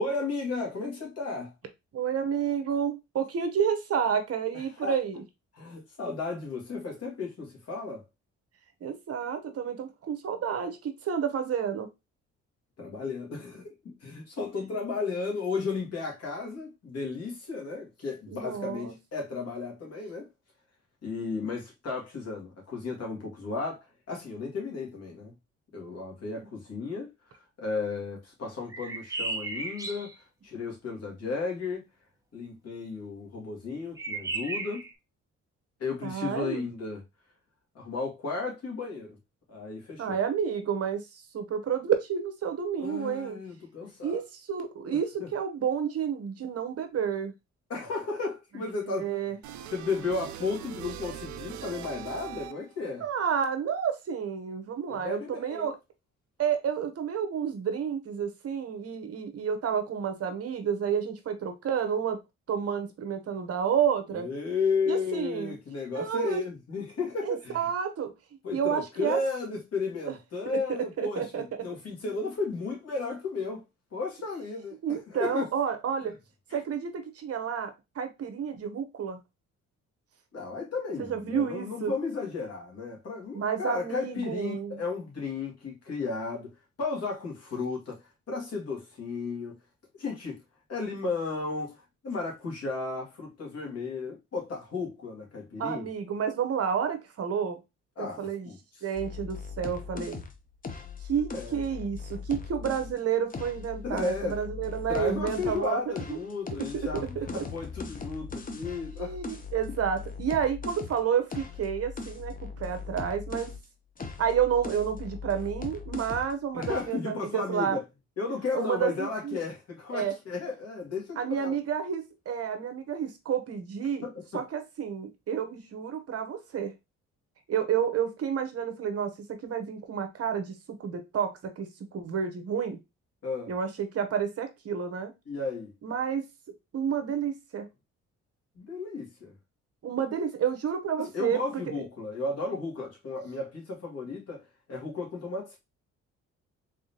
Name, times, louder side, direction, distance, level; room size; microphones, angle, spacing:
voice 1, 0.0-1.5 4.8-5.0 5.5-8.0 12.8-20.3 21.0-25.3 25.7-31.8 32.3-34.8 35.8-37.0 37.7-39.2 39.5-40.2 42.8-44.2 44.9-45.3 47.7-49.1 49.7-53.0 54.9-55.7 64.1-67.7 68.4-73.6 73.9-75.5 76.5-76.6 80.3-86.5 86.8-89.6 90.0-90.4 90.7-95.9 98.0-98.8 101.3-101.6 103.8-104.4 104.9-109.2 116.5-117.8 118.2-121.5 124.0-124.4 133.2-133.5 135.3-135.7 138.6-139.3 141.0-145.6, left 4 dB, 55° left, 2.0 m, -34 dB
voice 2, 1.9-5.2 8.8-11.9 18.3-18.9 26.4-26.5 36.0-36.6 40.0-43.4 44.0-47.3 48.9-49.4 53.0-55.8 56.4-62.2 62.5-64.3 64.9-65.5 65.9-66.4 67.2-68.1 68.5-69.2 71.0-71.4 74.8-76.1 76.5-79.2 81.0-81.9 83.3-84.8 95.6-97.6 98.0-98.5 98.8-100.2 101.1-105.8 106.7-106.9 107.2-107.4 108.9-113.5 114.2-117.8 118.5-119.4 119.9-120.1 121.2-124.1 124.3-126.7 127.5-132.8 133.5-135.1 135.8-136.2 136.7-137.7 139.8-141.4, right 7 dB, 50° right, 0.9 m, -30 dB
sound 1, 28.7-30.1 34.0-34.9, right 3 dB, 10° right, 0.7 m, -34 dB
sound 2, 49.4-52.8, right 10 dB, 70° right, 0.5 m, -41 dB
Heavy Loop, 99.0-102.9 103.3-105.7 106.0-113.6 114.0-116.3 116.6-116.9, left 5 dB, 30° left, 0.7 m, -39 dB
3.7 x 3.5 x 2.8 m
cardioid pair, 90°, 30 cm